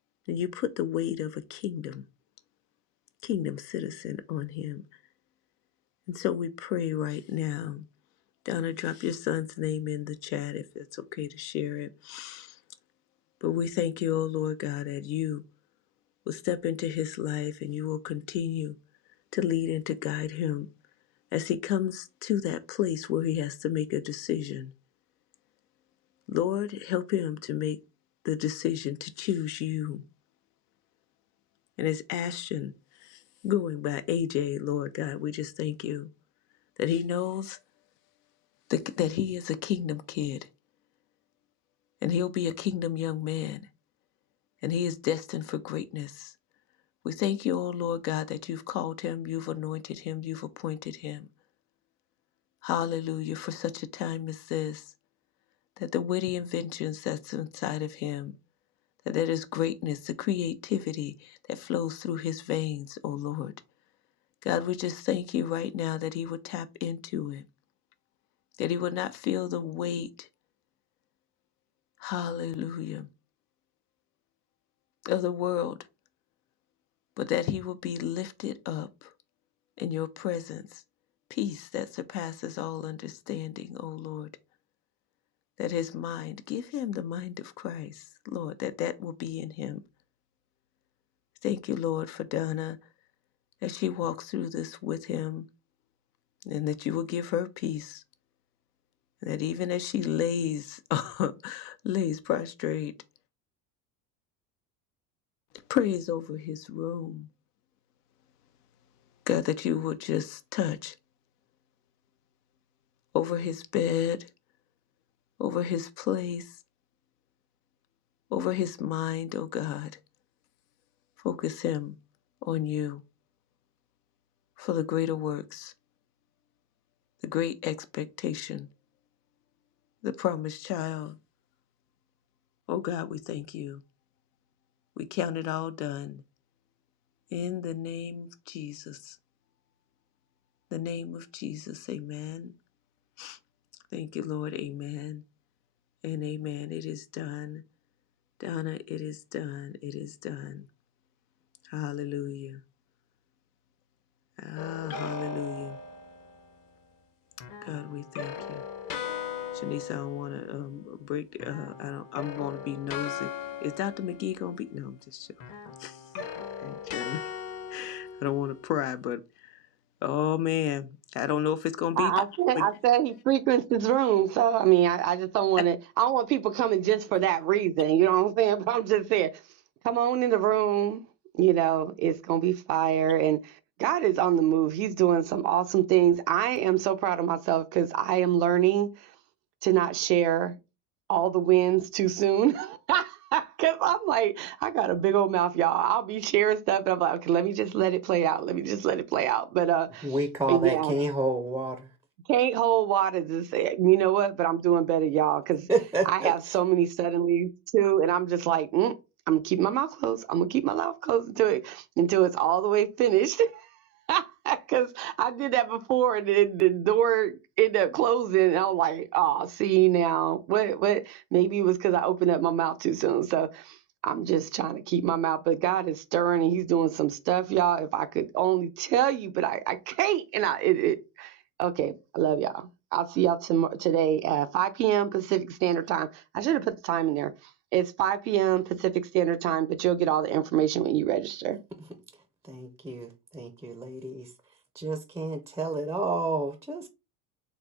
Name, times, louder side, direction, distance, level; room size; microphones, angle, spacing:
voice 1, 0.3-2.0 3.2-4.8 6.1-7.8 8.5-12.6 13.4-15.4 16.3-18.8 19.3-20.7 21.3-24.7 26.3-27.8 28.2-30.0 31.8-32.7 33.0-36.1 36.8-37.6 38.7-40.4 42.0-43.6 44.6-46.3 47.0-51.3 52.6-54.8 55.8-58.4 59.1-63.5 64.4-67.4 68.6-70.3 72.0-73.1 75.0-75.8 77.2-79.1 79.8-80.8 81.3-84.3 85.6-89.8 91.4-92.8 93.6-95.5 96.4-98.0 99.2-102.9 105.7-107.3 109.3-110.9 113.1-114.2 115.4-116.5 118.3-119.9 121.2-122.0 122.4-123.0 124.6-125.7 127.2-128.7 130.0-131.2 132.7-133.8 135.0-136.2 137.3-139.2 140.7-142.5 143.2-143.4 143.9-145.2 146.0-147.6 148.4-150.7 151.6-152.6 154.4-155.8 157.6-158.6 159.6-163.3 163.6-165.3 165.8-166.0 166.6-167.2 167.7-169.6 170.0-172.3 172.6-172.7, left 10 dB, 70° left, 0.7 m, -31 dB
sound 1, 154.6-156.5 157.4-161.1 161.3-165.0 165.4-168.8, left 6 dB, 40° left, 0.9 m, -39 dB
voice 2, 172.0-179.3 179.8-181.0 181.3-183.5 183.8-188.9 189.6-190.6 191.1-200.0 200.5-200.9 202.3-205.7 206.1-208.9 209.3-213.6 214.1-223.8 224.0-231.3 231.6-236.1 236.3-237.3 237.7-241.6, right 12 dB, 75° right, 0.7 m, -25 dB
voice 3, 200.0-202.0 205.7-206.6 241.7-246.9, right 2 dB, 5° right, 0.5 m, -30 dB
4.1 x 2.5 x 3.5 m
hypercardioid pair, 85°, 48 cm